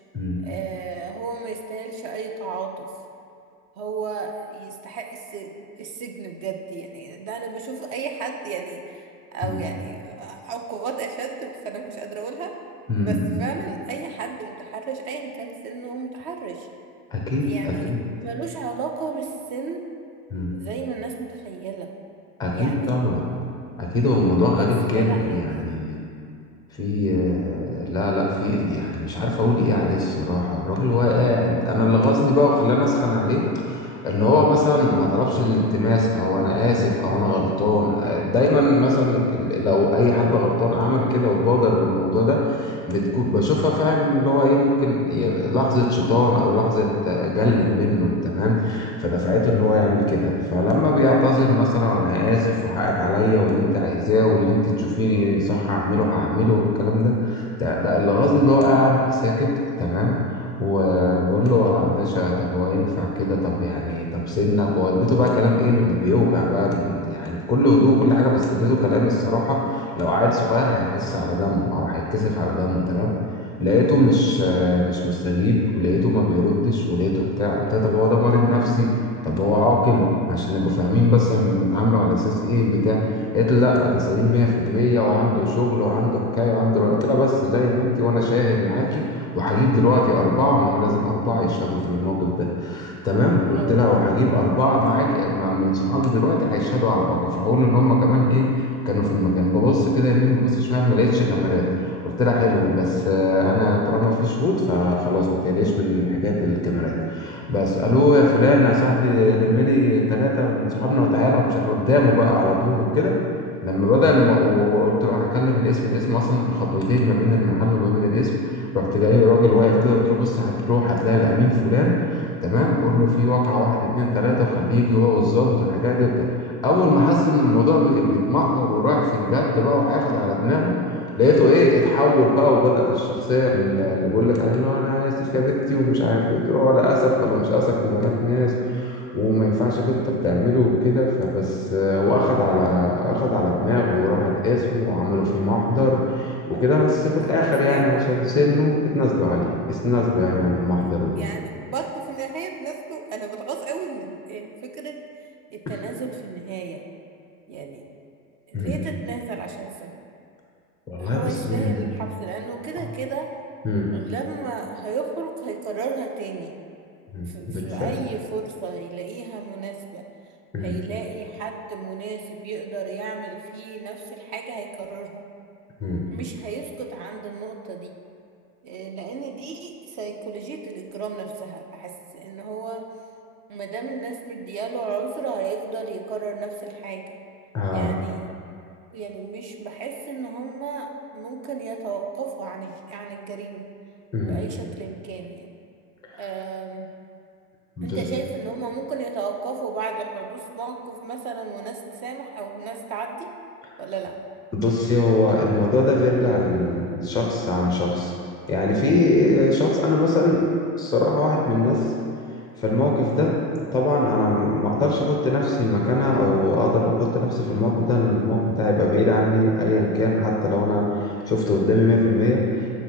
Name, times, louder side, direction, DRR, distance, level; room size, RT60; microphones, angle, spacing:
voice 1, 0.4-2.9 3.8-12.6 13.0-16.7 17.4-19.8 20.5-21.9 22.5-23.0 24.5-25.8 93.5-93.8 147.1-148.2 151.2-155.0 155.5-156.8 157.5-157.8 158.5-160.0 160.9-163.3 163.9-166.6 167.3-170.1 170.6-175.3 176.1-178.0 178.6-182.9 183.5-187.2 187.7-188.3 188.9-193.7 194.2-195.5 196.1-196.9 197.8-203.3 203.8-204.2, right 5 dB, 45° right, 4 dB, 0.7 m, -33 dB
voice 2, 12.9-13.4 17.1-18.0 20.3-20.5 22.4-23.2 23.8-26.0 26.8-73.1 73.6-79.0 79.2-83.0 83.3-113.2 113.6-130.7 131.2-151.1 155.7-155.8 158.5-158.7 160.9-161.9 163.6-163.9 167.1-167.9 170.5-170.8 175.8-176.0 187.5-187.9 194.1-194.4 196.1-196.2 197.8-198.0 204.5-208.1 208.5-210.5 210.8-211.9 212.6-213.4 213.7-222.7, left 2 dB, 10° left, 0 dB, 0.3 m, -20 dB
6.4 x 4.5 x 4.1 m, 2.4 s
figure-of-eight pair, 90°, 48 cm